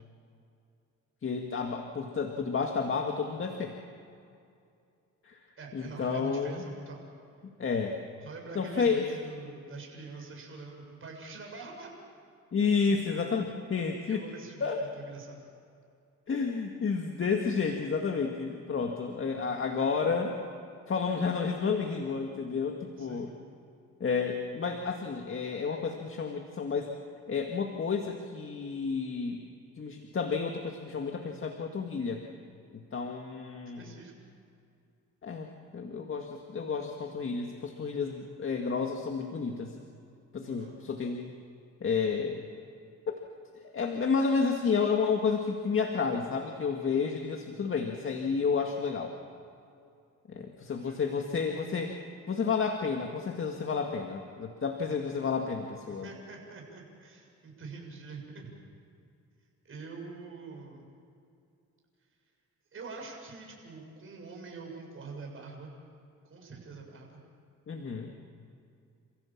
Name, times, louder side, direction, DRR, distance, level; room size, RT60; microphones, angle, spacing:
voice 1, 1.2-3.8 5.2-5.4 5.7-6.6 7.4-8.0 8.6-9.1 12.5-14.2 14.6-14.8 16.3-20.4 20.9-23.3 24.0-26.9 27.3-29.4 29.8-32.2 32.7-33.8 35.2-39.8 40.3-41.3 41.8-42.4 43.1-43.2 43.6-49.2 50.3-52.0 52.3-56.1 67.7-68.1, left 5 dB, 45° left, 3 dB, 2.0 m, -31 dB
voice 2, 5.6-7.0 8.2-11.9 14.1-15.4 23.0-23.3 33.7-34.1 40.4-40.8 50.7-51.0 55.9-58.5 59.6-60.8 62.7-65.7 66.3-67.2, right 4 dB, 45° right, 0 dB, 7.1 m, -45 dB
30.0 x 15.5 x 7.5 m, 2.4 s
cardioid pair, 90°, 30 cm